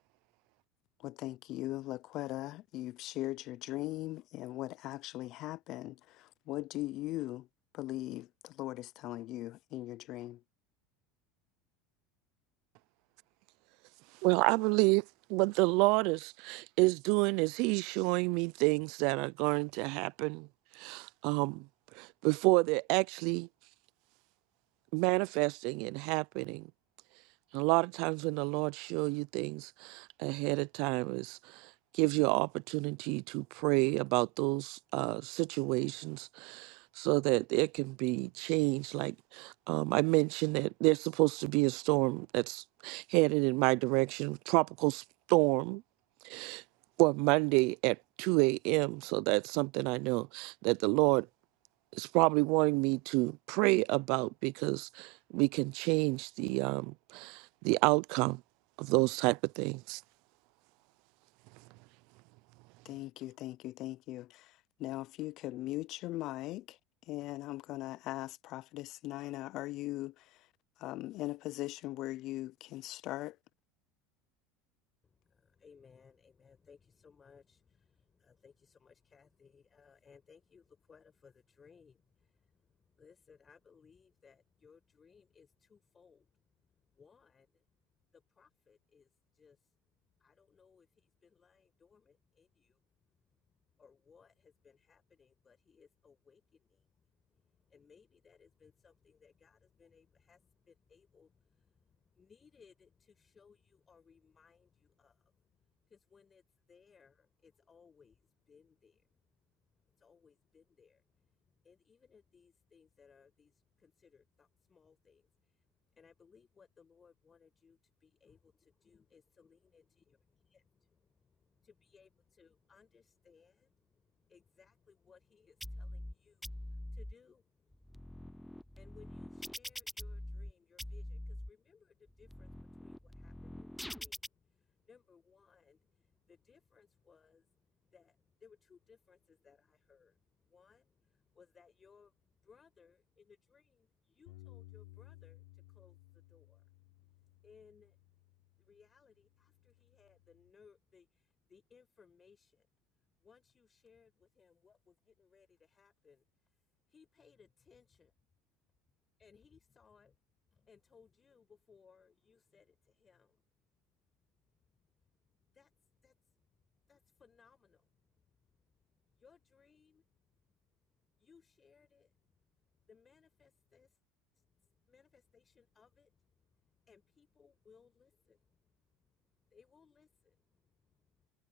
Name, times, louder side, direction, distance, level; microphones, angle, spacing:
voice 1, 1.0-7.5 7.7-10.4 62.9-64.5 64.8-66.6 67.1-70.1 70.8-73.3, left 17 dB, 55° left, 0.4 m, -39 dB
voice 2, 14.2-15.0 15.3-20.5 20.8-21.7 21.9-23.5 24.9-26.7 27.5-45.8 46.2-46.6 47.0-51.3 51.9-58.4 58.8-60.0, right 26 dB, 65° right, 0.4 m, -29 dB
voice 3, 75.0-156.2 156.9-158.1 159.2-160.2 160.5-163.8 164.1-174.0 174.3-181.3, left 6 dB, 25° left, 7.3 m, -65 dB
sound 1, 125.6-126.1 126.4-127.1 127.7-130.5 130.8-131.5 132.1-134.3, left 1 dB, 5° left, 0.5 m, -44 dB
Bass guitar, 144.3-148.7 149.3-150.5, left 20 dB, 85° left, 3.4 m, -58 dB
supercardioid pair, 125°, 0 cm